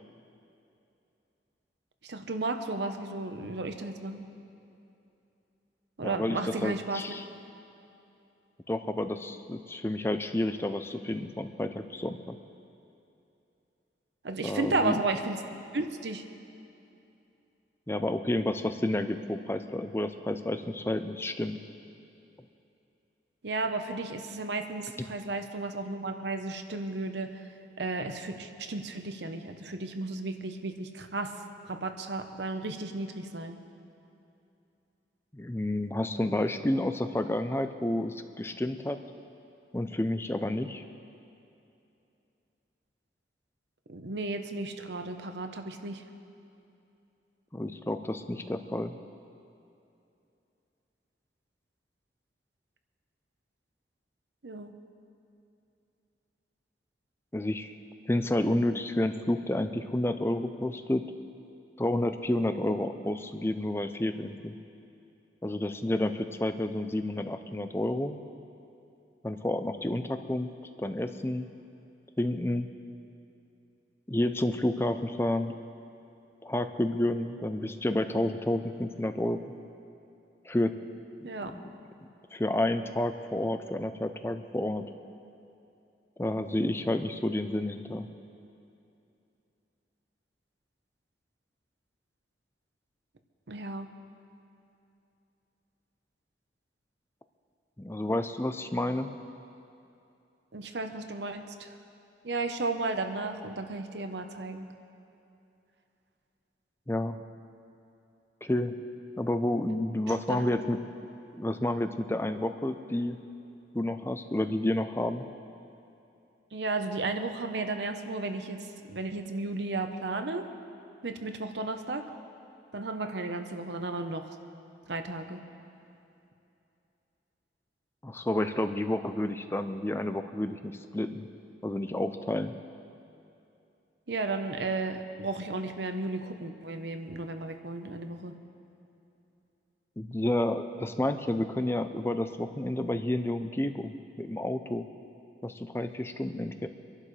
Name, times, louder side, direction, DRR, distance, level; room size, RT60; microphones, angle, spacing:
voice 1, 2.0-4.3 6.0-7.0 14.2-15.4 15.7-16.2 23.4-27.5 27.8-33.6 43.9-46.0 54.4-54.8 81.2-81.5 93.5-93.9 100.5-101.7 102.2-104.7 110.1-110.4 116.5-120.5 121.0-122.1 122.7-124.4 124.9-125.4 134.1-138.4, right 3 dB, 70° right, 7 dB, 0.9 m, -34 dB
voice 2, 6.0-7.2 8.7-12.4 14.4-15.0 17.9-21.6 35.3-39.0 39.7-40.8 47.5-49.0 57.3-57.7 58.1-61.0 61.8-64.5 65.4-68.2 69.2-70.5 70.8-71.5 72.2-72.7 74.1-75.6 76.4-79.4 80.5-80.7 81.4-81.8 82.3-84.9 86.2-88.1 97.8-99.1 106.9-107.2 108.4-108.7 109.2-110.8 111.3-113.2 113.7-115.3 128.0-131.3 131.6-132.5 140.0-144.9 145.4-146.7, left 1 dB, 15° left, 9 dB, 0.5 m, -30 dB
26.0 x 11.5 x 3.3 m, 2.8 s
head